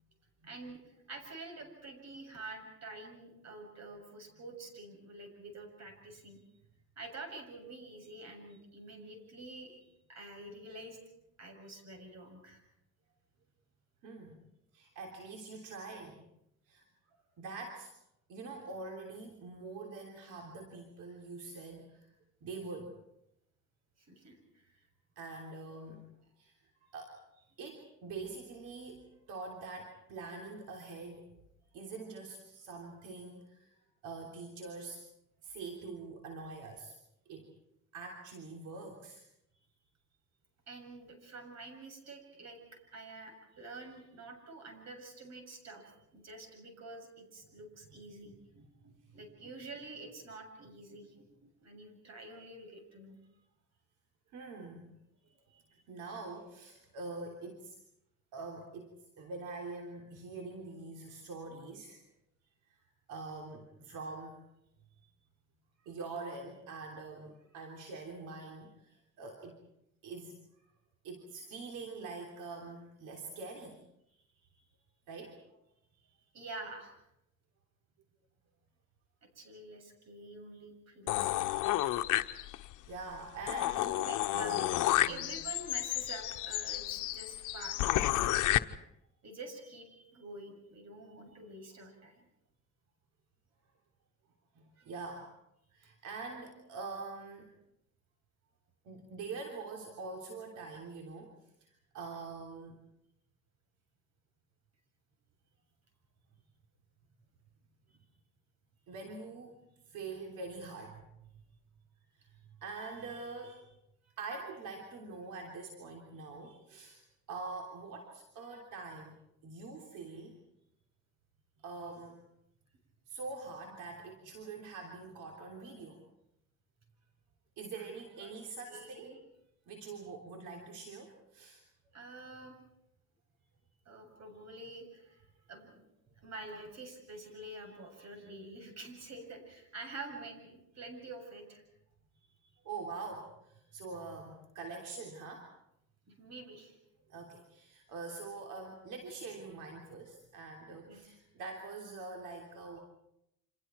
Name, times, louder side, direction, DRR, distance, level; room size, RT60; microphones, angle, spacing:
voice 1, 0.4-6.4 7.0-9.8 10.1-11.0 11.4-12.6 24.0-24.8 40.7-53.2 55.5-55.6 65.0-65.1 74.1-74.2 74.5-74.7 76.3-77.0 79.3-81.4 84.0-84.7 85.0-88.6 89.2-92.3 94.8-94.9 116.8-116.9 118.5-118.6 128.1-128.3 128.7-129.2 131.9-132.6 133.9-135.8 136.2-141.6 142.4-142.5 146.1-146.8 150.7-151.0, right 2 dB, 60° right, 4 dB, 7.5 m, -48 dB
voice 2, 14.0-14.4 14.7-16.2 16.7-17.9 18.3-22.1 22.4-22.9 25.1-26.5 26.8-27.2 27.6-31.3 31.7-33.7 34.0-35.0 35.4-36.9 37.2-37.5 37.9-39.2 48.6-48.7 54.3-54.9 55.9-57.8 58.3-62.0 63.1-64.5 65.8-69.6 70.0-70.3 71.0-73.8 75.1-75.6 82.9-84.8 85.0-85.3 94.5-95.3 95.7-97.5 98.8-102.8 108.9-109.6 109.9-111.1 112.2-112.3 112.6-113.7 114.2-117.0 117.3-119.2 119.4-120.4 121.6-122.2 123.1-126.0 127.6-129.1 129.7-131.6 142.6-145.5 147.1-152.8, right 3 dB, 85° right, 1 dB, 3.4 m, -44 dB
sound 1, 81.1-82.7 83.1-83.2 83.5-88.6, left 15 dB, 90° left, 0.9 m, -31 dB
29.5 x 27.0 x 4.6 m, 0.79 s
cardioid pair, 90°, 30 cm